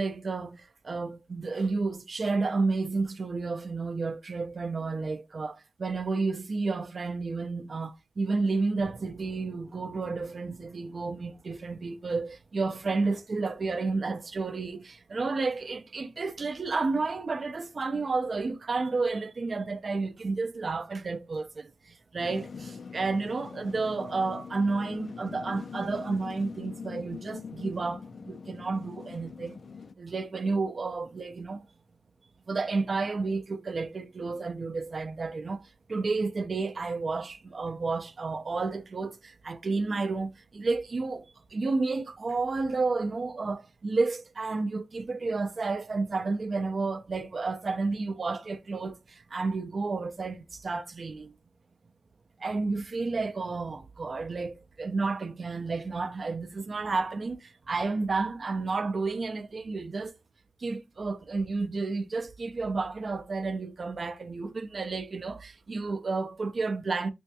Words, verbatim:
like uh, uh, the, you shared an amazing story of you know your trip and all, like uh, whenever you see your friend, even uh, even leaving that city, you go to a different city, go meet different people, your friend is still appearing in that story. You know, like it, it is little annoying, but it is funny also. You can't do anything at that time, you can just laugh at that person, right? And you know the uh, annoying uh, the un- other annoying things where you just give up, you cannot do anything. It's like when you uh, like you know for the entire week you collected clothes and you decide that you know today is the day I wash uh, wash uh, all the clothes, I clean my room. Like you you make all the you know uh, list and you keep it to yourself, and suddenly whenever like uh, suddenly you washed your clothes and you go outside, it starts raining, and you feel like, oh god, like not again, like not, this is not happening, I am done, I'm not doing anything. You just keep uh, you, ju- you just keep your bucket outside and you come back and you like you know you uh, put your blanket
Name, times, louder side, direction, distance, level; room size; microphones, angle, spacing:
voice 1, 0.0-29.6 30.0-31.7 32.5-41.3 41.5-51.3 52.4-60.1 60.6-67.1, right 3 dB, 50° right, 0.5 m, -31 dB
sound 1, 22.2-29.9, left 5 dB, 60° left, 0.4 m, -42 dB
6.0 x 2.2 x 2.7 m
cardioid pair, 70°, 0 cm